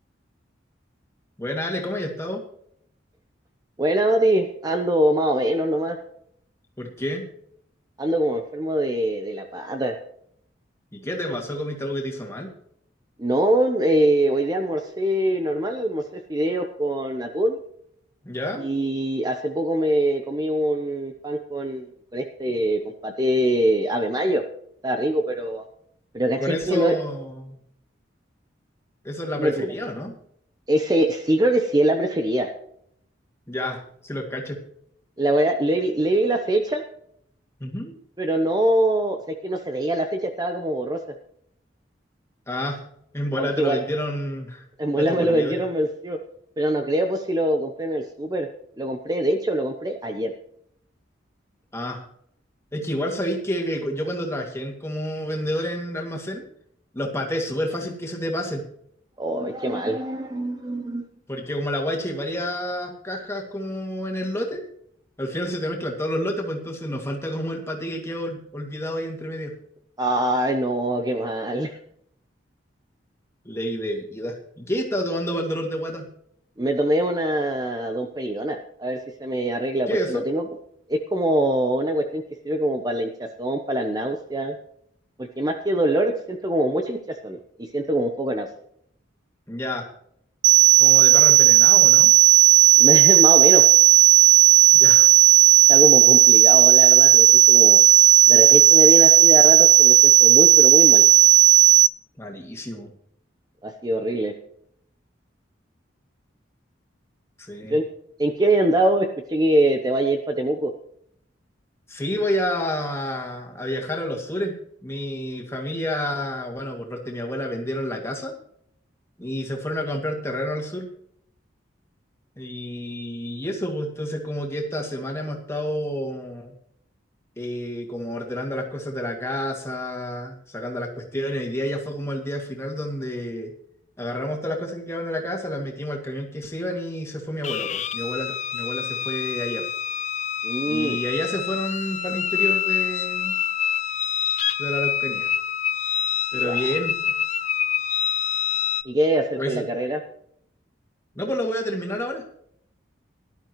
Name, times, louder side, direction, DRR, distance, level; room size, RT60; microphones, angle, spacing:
voice 1, 1.4-2.4 6.8-7.2 10.9-12.5 18.2-18.7 26.4-27.6 29.0-30.1 33.5-34.6 37.6-37.9 42.5-42.8 43.1-44.6 45.0-45.5 51.7-52.0 52.7-56.4 56.9-58.6 61.3-64.6 65.2-69.5 73.4-76.1 79.9-80.2 89.5-89.9 90.8-92.1 94.7-95.1 102.2-102.9 107.4-107.8 111.9-114.6 114.8-118.3 119.2-120.9 122.4-126.5 127.4-133.5 134.0-139.6 140.7-143.4 144.6-145.3 146.3-147.1 149.4-149.6 151.2-152.2, equal, 15° left, 0 dB, 2.2 m, -29 dB
voice 2, 3.8-6.0 8.0-9.9 13.2-17.6 18.6-24.4 24.8-25.6 26.1-27.0 29.4-29.7 30.7-32.5 35.2-36.8 38.2-41.0 43.4-43.9 44.8-46.2 46.6-48.5 48.8-50.3 59.2-61.0 70.0-71.8 76.6-80.4 80.9-84.6 85.2-88.5 92.8-93.6 95.7-97.8 98.3-101.1 103.6-104.3 107.7-107.8 108.2-110.7 140.4-141.0 146.4-146.6 148.8-150.0, right 1 dB, 20° right, 5 dB, 0.8 m, -23 dB
sound 1, 90.4-101.9, right 13 dB, 70° right, 0.4 m, -13 dB
sound 2, 137.4-148.8, left 9 dB, 40° left, 0.4 m, -26 dB
18.0 x 12.0 x 3.1 m, 0.69 s
head